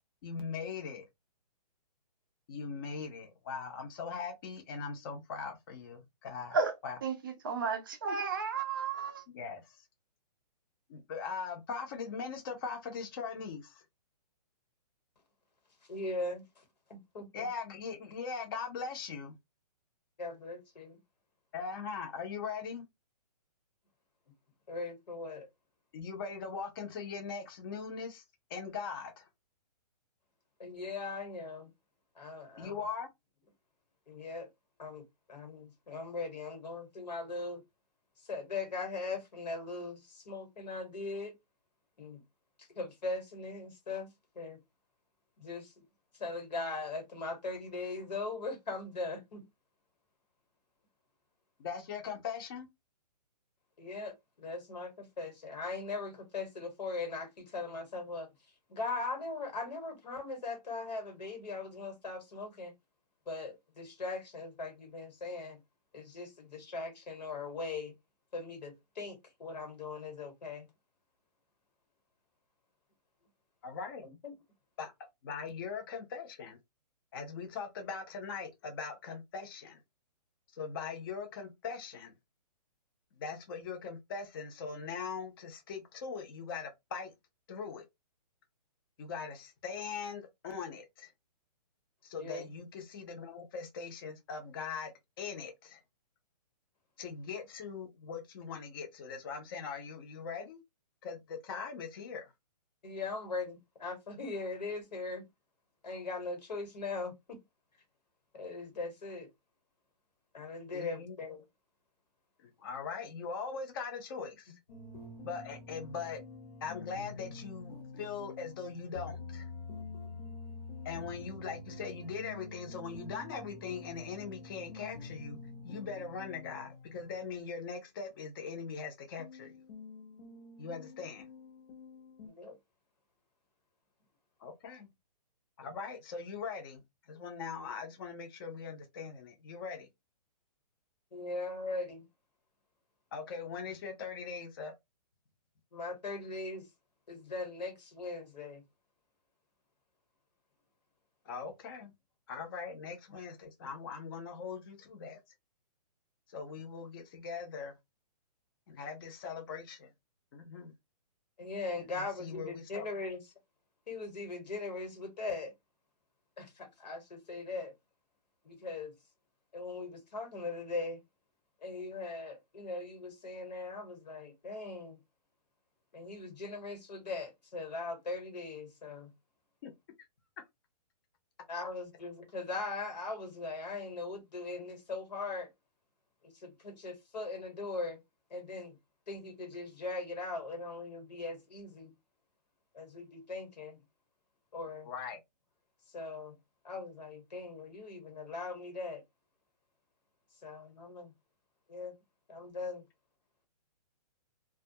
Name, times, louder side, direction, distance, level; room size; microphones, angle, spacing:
voice 1, 0.2-1.1 2.5-6.6 6.8-7.0 9.3-9.8 10.9-13.8 17.3-19.4 21.5-22.8 25.9-28.2 28.5-29.3 32.6-33.1 51.6-52.7 73.6-74.1 74.8-74.9 75.2-76.6 77.1-79.8 80.6-82.1 83.2-87.1 87.5-87.8 89.0-91.1 92.0-94.9 95.2-95.8 97.0-100.6 101.0-102.3 110.7-111.2 112.4-114.6 115.2-116.2 116.6-119.5 120.8-125.4 125.6-129.5 130.6-131.3 134.4-134.9 135.6-136.8 137.1-139.9 143.1-144.7 151.3-151.9 152.3-155.2 156.3-157.7 158.7-159.9 160.3-160.7 161.8-162.9 179.6-179.7 194.9-195.2, left 5 dB, 35° left, 0.6 m, -41 dB
voice 2, 7.0-9.2, right 5 dB, 35° right, 0.4 m, -33 dB
voice 3, 15.9-16.6 16.9-17.5 20.2-21.0 24.7-25.5 30.6-31.7 32.1-32.8 34.1-34.5 34.8-35.0 35.3-37.6 38.2-41.3 42.0-42.2 42.6-44.6 45.4-45.8 46.1-49.4 53.8-58.3 58.7-62.7 63.3-65.6 65.9-67.9 68.3-70.7 74.0-74.3 92.1-92.5 102.8-105.2 105.8-107.4 108.3-109.3 110.3-111.4 132.2-132.6 141.1-142.0 145.7-146.7 147.1-148.6 161.4-163.2 163.9-165.5 166.4-167.7 168.4-168.9 169.5-171.0 171.6-175.0 175.9-179.1 181.5-185.5 186.2-188.0 188.3-188.8 189.1-191.9 192.7-193.8 194.5-194.9 195.9-196.3 196.6-199.0 200.4-201.1 201.7-201.9 202.3-202.8, left 3 dB, 85° left, 1.2 m, -40 dB
After (no drums version), 114.7-127.5 129.2-132.3, left 3 dB, 60° left, 0.8 m, -47 dB
2.3 x 2.0 x 2.6 m
hypercardioid pair, 160°, 21 cm